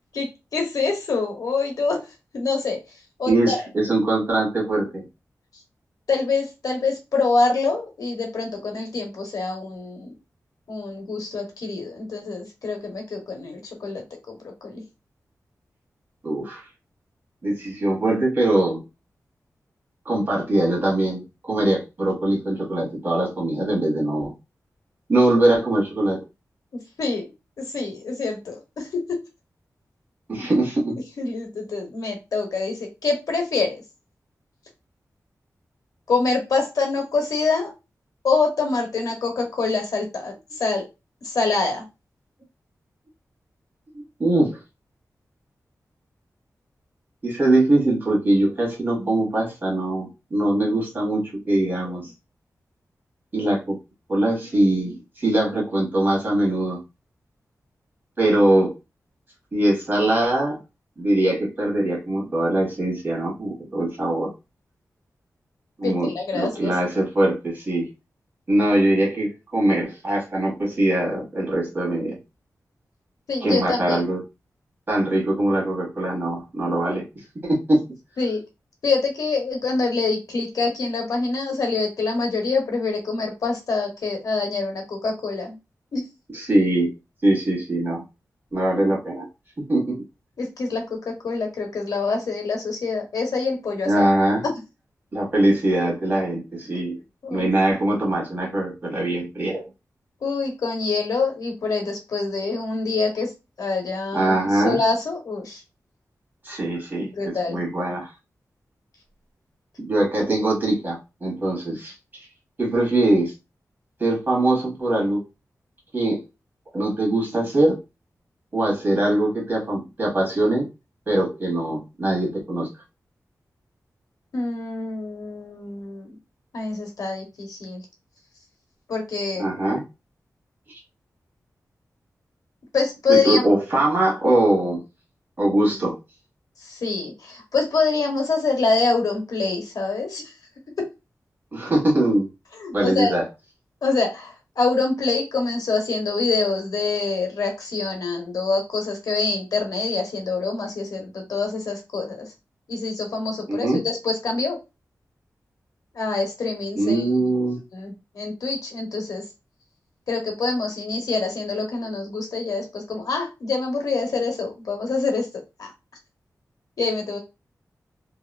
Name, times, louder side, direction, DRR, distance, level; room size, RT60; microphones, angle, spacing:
voice 1, 0.5-2.0 2.3-2.8 3.2-3.6 6.1-10.1 10.7-14.8 26.7-27.2 27.6-29.2 30.4-30.6 31.2-33.8 36.1-37.7 38.2-40.8 41.2-41.8 65.8-66.7 73.3-74.0 78.2-78.4 78.8-85.6 85.9-86.0 90.4-94.1 97.2-97.5 100.2-103.3 103.6-105.6 107.0-107.6 124.3-126.1 126.5-127.8 128.9-129.5 132.7-133.4 136.6-140.3 140.8-140.9 142.6-143.1 143.8-152.2 152.7-154.6 155.9-157.1 157.7-159.2 160.1-165.3 165.6-165.7 166.8-167.2, left 3 dB, 85° left, 2 dB, 0.8 m, -25 dB
voice 2, 3.3-5.0 16.2-16.6 17.4-18.8 20.0-24.3 25.1-26.2 30.3-31.0 43.9-44.6 47.2-52.1 53.3-53.8 54.1-56.8 58.2-58.7 59.5-60.6 61.0-64.3 65.8-67.9 68.5-72.2 73.4-74.2 74.9-77.1 77.4-77.8 86.3-86.9 87.2-88.0 88.5-89.3 89.6-90.0 93.8-94.4 95.1-97.0 97.3-99.6 104.1-104.8 106.4-108.1 109.8-111.9 112.6-113.3 114.0-115.2 115.9-116.2 116.7-117.8 118.5-120.7 121.1-122.7 129.4-129.8 130.7-130.8 133.1-134.8 135.4-135.9 141.5-142.3 142.7-143.2 153.5-153.8 156.8-157.6, right 1 dB, 35° right, -3 dB, 1.3 m, -22 dB
2.8 x 2.3 x 2.3 m, 0.26 s
wide cardioid pair, 155°, 6 cm